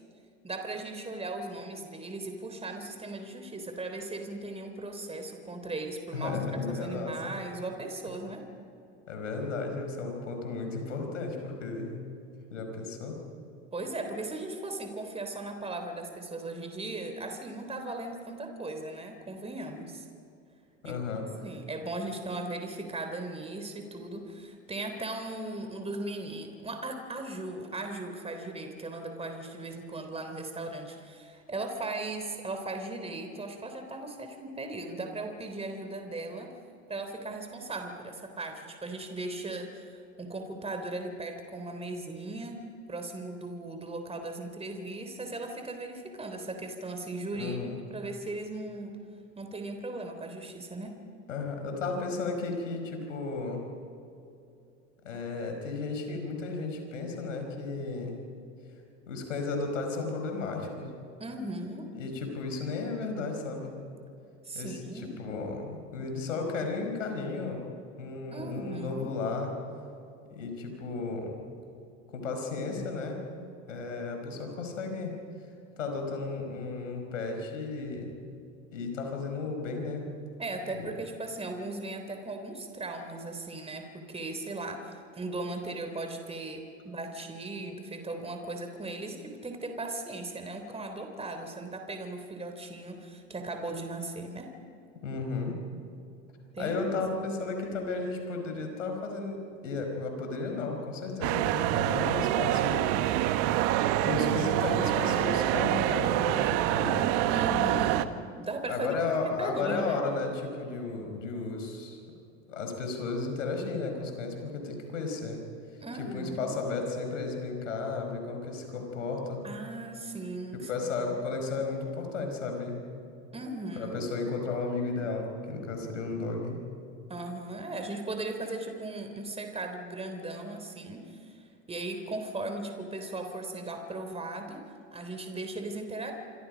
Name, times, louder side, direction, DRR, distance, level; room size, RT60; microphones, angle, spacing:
voice 1, 0.4-6.4 6.7-8.5 13.7-20.1 20.8-36.5 36.9-42.6 42.9-48.9 49.4-51.0 61.2-61.9 64.4-65.2 68.3-69.2 80.4-94.5 96.5-96.9 107.3-110.0 115.8-116.6 119.4-120.9 123.3-124.0 127.1-136.1, right 2 dB, 15° right, 5 dB, 3.5 m, -38 dB
voice 2, 6.1-7.3 9.1-12.0 12.5-13.2 20.8-21.3 47.3-47.8 51.3-53.6 55.0-58.2 59.1-60.9 62.0-63.7 64.6-67.6 68.0-69.5 70.3-71.3 72.1-73.2 73.7-75.1 75.8-78.1 78.7-80.1 80.7-80.9 94.9-95.6 96.6-102.9 103.1-103.3 104.0-107.1 108.7-112.0 112.5-115.4 116.0-119.4 120.7-123.1 123.8-126.6, left 3 dB, 85° left, 4 dB, 5.1 m, -34 dB
sound 1, 101.2-108.0, right 13 dB, 60° right, 1.3 m, -26 dB
26.5 x 25.0 x 5.2 m, 2.6 s
hypercardioid pair, 80°, 37 cm